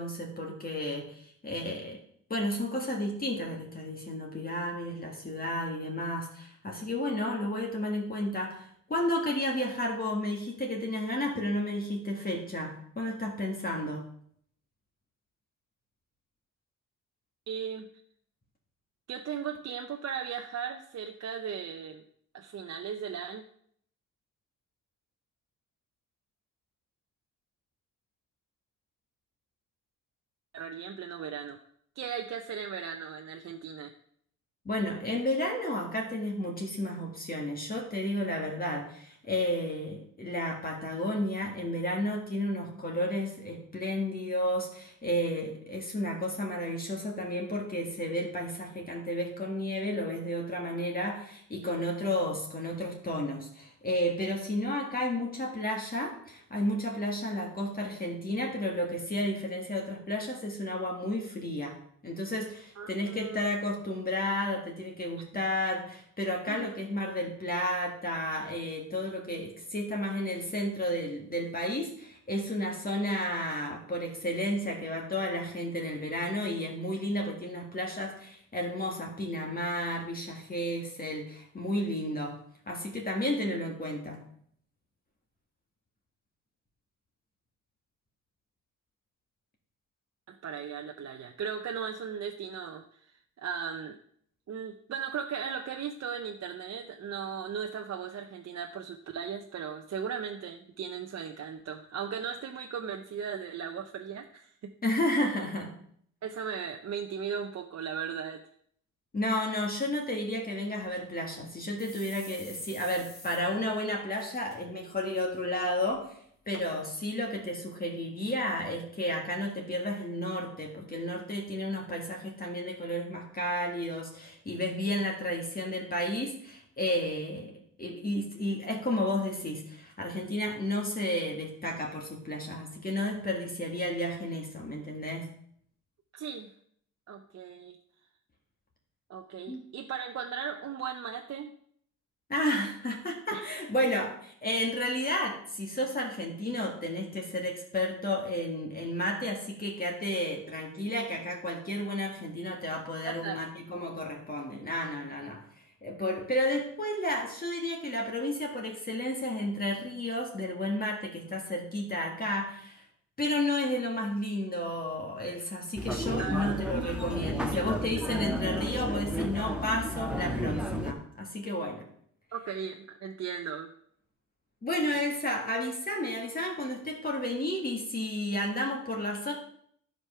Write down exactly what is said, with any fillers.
Entonces, porque, eh, bueno, son cosas distintas las que estás diciendo, pirámides, la ciudad y demás. Así que bueno, lo voy a tomar en cuenta. ¿Cuándo querías viajar vos? Me dijiste que tenías ganas, pero no me dijiste fecha. ¿Cuándo estás pensando? Eh, yo tengo tiempo para viajar cerca de a finales del año. Agarraría en pleno verano. ¿Qué hay que hacer en verano en Argentina? Bueno, en verano acá tenés muchísimas opciones. Yo te digo la verdad, eh, la Patagonia en verano tiene unos colores espléndidos, eh, es una cosa maravillosa también porque se ve el paisaje que antes ves con nieve, lo ves de otra manera y con otros, con otros tonos. Eh, pero si no, acá hay mucha playa, hay mucha playa en la costa argentina, pero lo que sí, a diferencia de otras playas, es un agua muy fría. Entonces, tenés que estar acostumbrada, te tiene que gustar, pero acá lo que es Mar del Plata, eh, todo lo que sí está más en el centro del, del país, es una zona por excelencia que va toda la gente en el verano y es muy linda porque tiene unas playas hermosas, Pinamar, Villa Gesell, muy lindo. Así que también tenedlo en cuenta. Para ir a la playa. Creo que no es un destino, am, mm, bueno, creo que lo que he visto en internet no, no es tan famosa Argentina por sus playas, pero seguramente tienen su encanto. Aunque no estoy muy convencida del agua fría, eso me, me intimida un poco, la verdad. No, no, yo no te diría que vengas a ver playa. Si yo te tuviera que decir, a ver, para una buena playa es mejor ir a otro lado, pero sí lo que te sugeriría es que acá no te pierdas el norte, porque el norte tiene unos paisajes también de colores más cálidos y ves bien la tradición del país. eh, y, y- y es como vos decís, Argentina no se destaca por sus playas, así que no desperdiciaría el viaje en eso, ¿me entendés? Sí, ok, ok. Y para encontrar un buen mate, Ah, bueno, en realidad, si sos argentino, tenés que ser experto en, en mate, así que quédate tranquila que acá cualquier buen argentino te va a poder dar un mate como corresponde. No, no, no, no. Eh, por- pero después la, yo diría que la provincia por excelencia es Entre Ríos, del buen mate que está cerquita acá, pero no es de lo más lindo, Elsa, así que yo no te lo recomiendo. Si a vos te dicen Entre Ríos, vos decís no paso la próxima. Así que bueno. ok, entiendo. Bueno, Elsa, avísame, avísame cuando estés por venir y si andamos por la zona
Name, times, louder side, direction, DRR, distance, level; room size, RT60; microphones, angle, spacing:
voice 1, 0.0-2.0 2.3-14.1 34.7-82.4 82.7-84.2 104.8-105.7 109.1-116.1 116.5-127.5 127.8-135.3 139.5-139.6 142.3-155.5 155.8-162.8 163.2-171.9 174.6-179.3, left 1 dB, 30° left, 1 dB, 1.9 m, -32 dB
voice 2, 17.5-17.9 19.1-22.0 22.3-23.4 30.5-31.6 32.0-33.9 62.8-63.4 66.5-66.8 90.3-92.8 93.4-94.0 94.5-104.7 106.2-108.4 136.1-136.5 137.1-137.8 139.1-141.5 143.3-143.5 153.0-153.4 166.2-166.9 167.5-167.6 172.3-173.7, right 7 dB, 55° right, 4 dB, 0.7 m, -37 dB
sound 1, 110.8-110.9 111.3-111.4 111.8-113.4 113.7-113.8 114.1-114.6 114.9-115.2 115.9-116.0 116.5-116.7 117.4-117.5, left 3 dB, 45° left, 3.2 m, -47 dB
sound 2, 165.8-170.9, equal, 5° right, 1.2 m, -32 dB
11.5 x 5.3 x 5.6 m, 0.64 s
cardioid pair, 110°, 31 cm